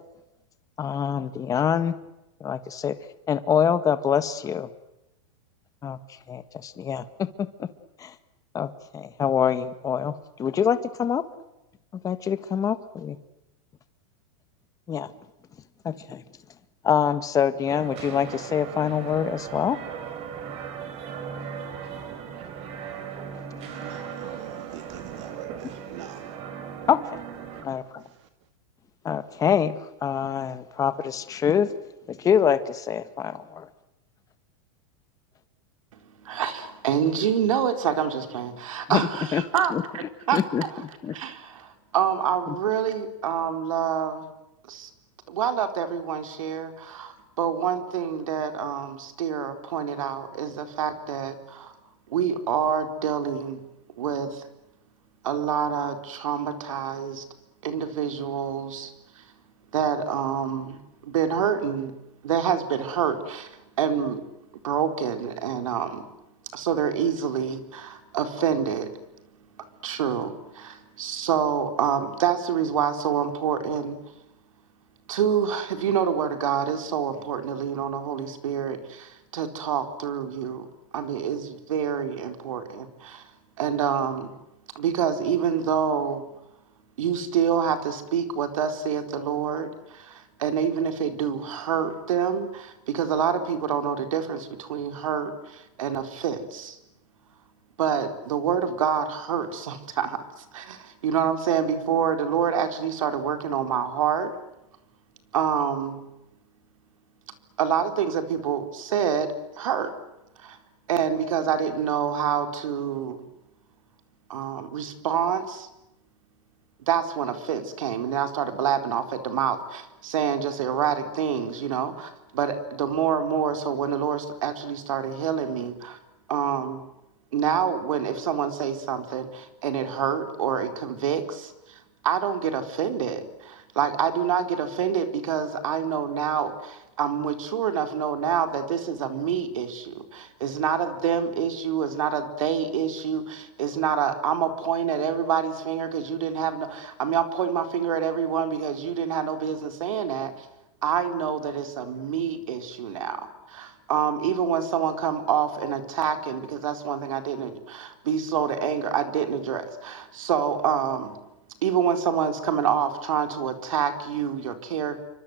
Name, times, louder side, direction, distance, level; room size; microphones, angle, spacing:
voice 1, 0.8-1.9 2.4-2.9 3.3-4.7 5.8-6.0 6.3-7.3 7.6-7.7 8.0-8.1 8.5-10.1 10.4-11.2 12.0-13.2 14.9-15.1 15.8-16.2 16.8-19.8 26.9-27.0 27.6-28.0 29.0-31.7 32.1-33.7 38.9-39.0 39.3-39.4 39.7-39.8 40.3-40.6 41.0-41.1 42.5-42.6, left 8 dB, 20° left, 1.6 m, -25 dB
sound 1, 17.7-27.6, right 7 dB, 35° right, 4.6 m, -37 dB
voice 2, 23.6-26.4 27.9-28.3, right 12 dB, 60° right, 2.2 m, -42 dB
voice 3, 36.2-40.8 41.1-44.2 44.7-44.9 45.3-51.7 52.1-53.6 54.0-54.4 55.2-57.2 57.6-59.2 59.7-61.9 62.2-64.2 64.6-66.0 66.5-68.9 69.6-74.0 75.1-80.7 80.9-83.3 83.6-84.3 84.7-86.2 87.0-96.8 97.8-104.3 105.3-106.0 107.6-109.3 109.6-109.9 110.4-110.6 110.9-113.3 114.3-115.7 116.8-126.0 126.3-126.8 127.3-150.5 150.8-161.2 161.6-165.1, right 8 dB, 80° right, 4.4 m, -27 dB
29.5 x 25.0 x 8.0 m
supercardioid pair, 140°, 17 cm